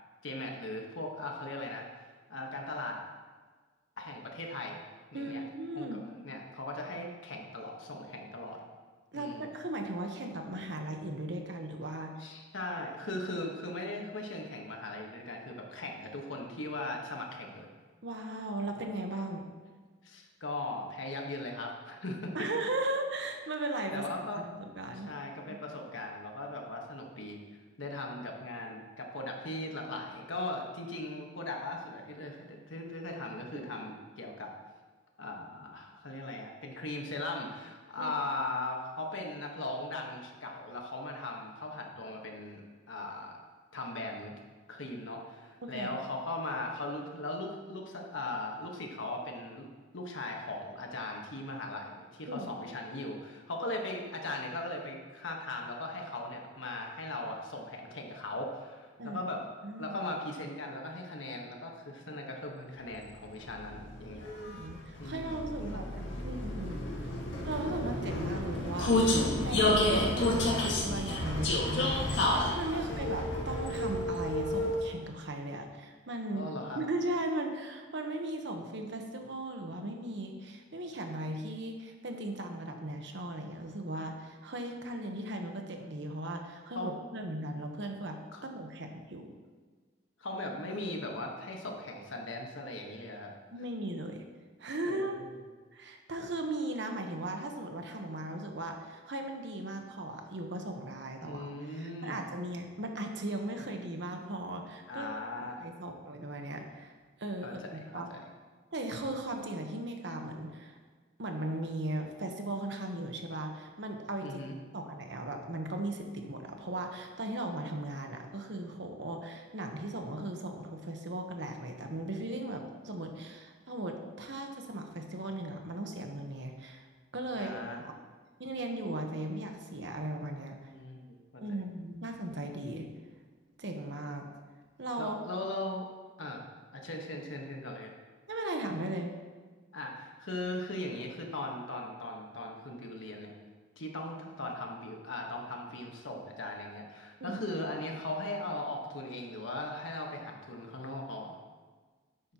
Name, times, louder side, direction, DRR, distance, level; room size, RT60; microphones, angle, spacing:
voice 1, 0.2-1.9 2.3-3.0 4.0-4.8 5.1-5.4 5.7-8.6 9.1-9.4 12.2-17.7 20.0-22.3 23.9-24.4 25.1-27.4 27.8-34.5 35.2-42.6 42.9-43.4 43.7-44.3 44.7-59.5 59.8-64.3 65.0-66.2 72.7-72.9 76.3-76.8 86.7-86.9 88.3-88.4 90.2-93.3 94.8-95.4 101.2-102.2 104.9-105.6 107.4-108.2 114.2-114.6 127.3-127.8 130.7-131.6 135.0-135.9 136.2-136.4 136.7-137.9 139.7-143.3 143.8-151.4, left 2 dB, 85° left, 2 dB, 1.4 m, -39 dB
voice 2, 5.1-6.0 9.1-12.3 18.0-19.5 22.3-24.1 24.4-24.5 24.8-25.1 25.5-25.6 33.5-33.7 38.0-38.1 45.6-46.0 52.3-52.5 59.0-59.2 59.6-60.0 64.5-67.1 67.4-76.5 76.8-89.3 93.5-94.2 94.6-95.2 95.7-106.9 107.2-108.1 108.7-110.8 111.2-114.4 114.7-126.8 127.1-127.9 128.4-130.7 131.4-132.9 133.6-134.3 134.8-135.2 138.3-139.2 147.2-147.4, right 1 dB, 65° right, 4 dB, 1.1 m, -37 dB
Vehicle, 63.1-75.0, left 1 dB, 70° left, 1.8 m, -30 dB
10.5 x 8.5 x 3.0 m, 1.4 s
head